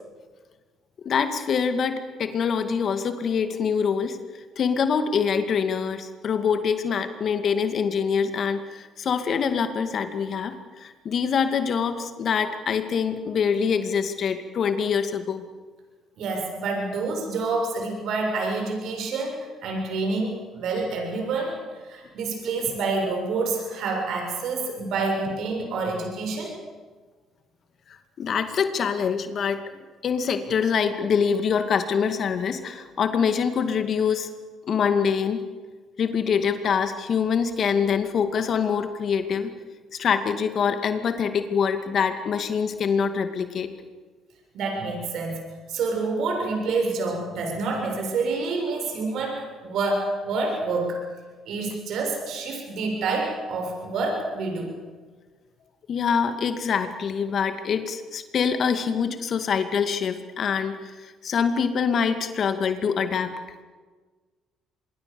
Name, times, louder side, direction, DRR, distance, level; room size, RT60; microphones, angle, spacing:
voice 1, 1.0-4.2 4.6-15.4 28.2-29.6 30.0-34.3 34.7-35.4 36.0-39.5 40.0-43.7 55.9-63.4, left 6 dB, 55° left, 8 dB, 2.3 m, -25 dB
voice 2, 16.2-21.6 21.9-26.5 44.5-45.4 45.7-51.0 51.5-54.7, right 3 dB, 70° right, 2 dB, 7.1 m, -27 dB
25.0 x 22.5 x 7.1 m, 1.4 s
supercardioid pair, 65°, 0 cm